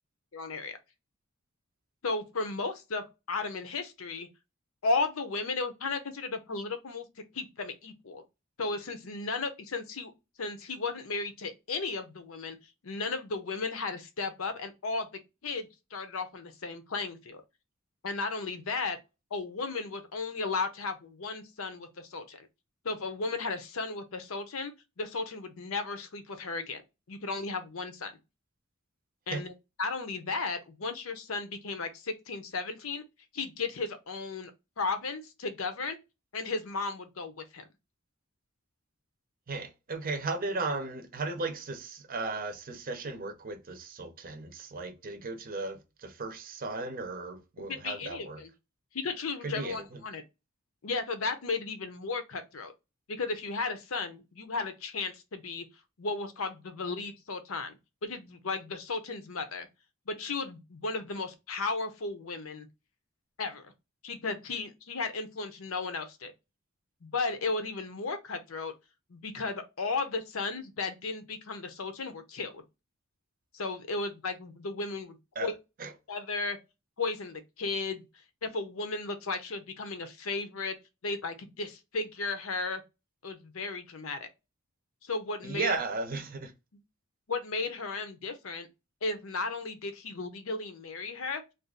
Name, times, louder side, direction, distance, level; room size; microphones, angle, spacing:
voice 1, 0.3-0.8 2.0-4.3 4.8-7.1 7.3-8.2 8.6-10.1 10.4-12.6 12.8-15.1 15.4-17.4 18.0-19.0 19.3-22.5 22.8-24.7 25.0-26.8 27.1-28.1 29.3-29.5 29.8-33.0 33.3-34.5 34.8-36.0 36.3-37.6 47.7-48.5 48.9-50.2 50.8-52.7 53.1-55.6 56.0-57.8 58.0-59.7 60.1-62.7 63.4-63.6 64.0-66.3 67.0-68.7 69.1-72.5 73.5-75.5 76.1-76.6 77.0-78.0 78.4-80.8 81.0-82.8 83.2-84.3 85.0-85.7 87.3-88.7 89.0-91.4, left 3 dB, 80° left, 0.7 m, -34 dB
voice 2, 39.5-48.4 49.4-50.0 75.4-75.5 75.8-75.9 85.4-86.5, right 3 dB, 45° right, 0.6 m, -35 dB
2.6 x 2.4 x 3.6 m
head